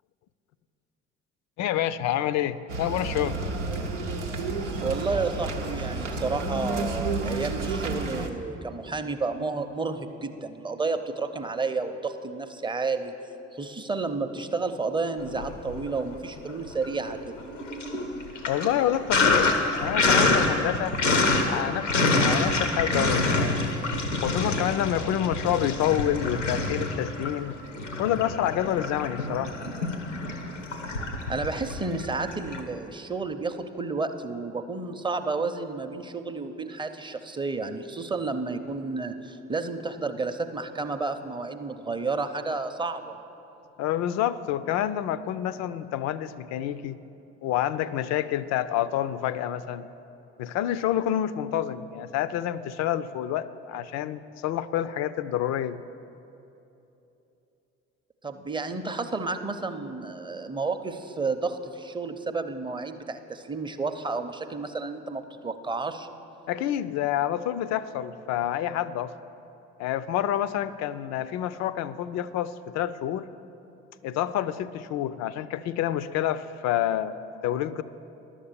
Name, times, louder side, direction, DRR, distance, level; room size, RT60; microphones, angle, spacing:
voice 1, 1.6-3.4 18.5-21.0 21.4-23.6 24.2-27.6 28.0-29.5 43.8-47.0 47.4-49.9 50.4-55.8 66.5-69.1 69.8-73.3 74.0-77.2 77.4-77.8, left 11 dB, 50° left, 15 dB, 0.4 m, -28 dB
sound 1, 2.7-8.3, right 3 dB, 90° right, 0.7 m, -31 dB
voice 2, 4.8-13.2 13.5-17.4 31.3-43.2 58.2-66.1, right 3 dB, 15° right, 8 dB, 0.6 m, -31 dB
Sink (filling or washing), 15.3-16.2 16.5-32.6, left 3 dB, 90° left, 0.8 m, -26 dB
11.5 x 7.3 x 6.9 m, 2.9 s
figure-of-eight pair, 50°, 36 cm